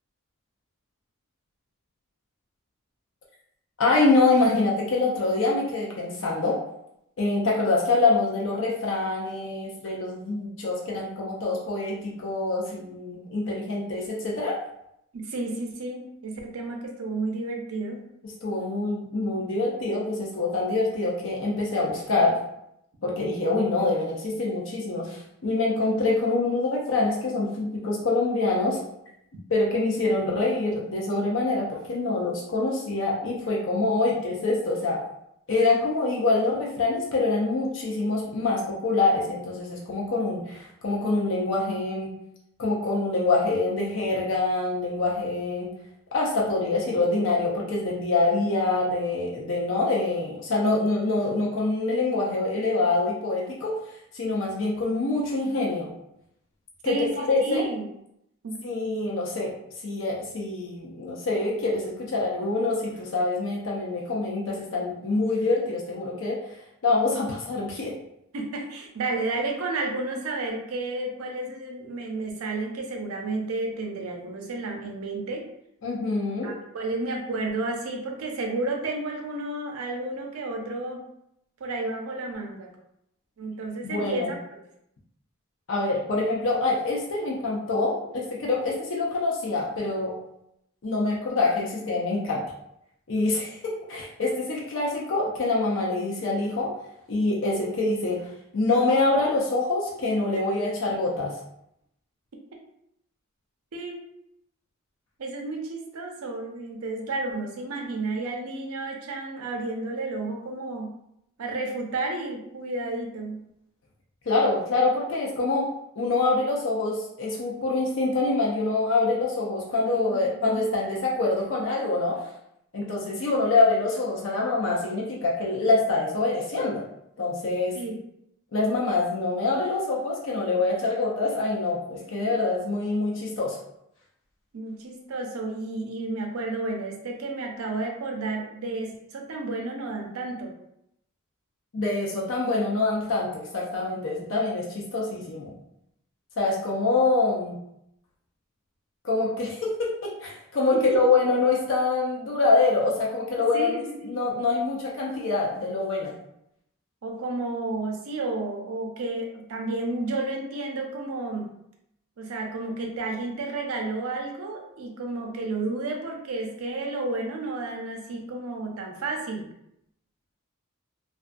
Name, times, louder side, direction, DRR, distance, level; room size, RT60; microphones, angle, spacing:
voice 1, 3.8-6.6 7.2-14.5 18.4-22.4 23.0-28.8 29.5-35.0 35.5-42.1 42.6-45.7 46.1-53.8 54.1-55.9 56.8-57.7 58.6-59.5 59.8-66.6 66.8-67.9 75.8-76.5 83.8-84.3 85.7-90.1 90.8-92.4 93.1-96.7 97.1-98.2 98.5-101.3 114.3-115.7 116.0-122.2 122.7-126.8 127.2-127.7 128.5-133.6 141.7-145.5 146.4-147.6 149.0-149.9 150.2-156.1, left 3 dB, 60° left, -3 dB, 0.4 m, -25 dB
voice 2, 15.1-18.0 56.8-57.9 58.4-58.6 68.3-75.5 76.4-81.0 81.6-82.7 83.4-84.6 103.7-104.0 105.2-110.9 111.4-113.4 119.9-120.7 127.7-128.0 134.5-140.5 150.7-151.0 153.5-154.2 157.0-161.5 162.2-169.4, right 2 dB, 85° right, 2 dB, 0.5 m, -32 dB
2.3 x 2.3 x 2.5 m, 0.78 s
head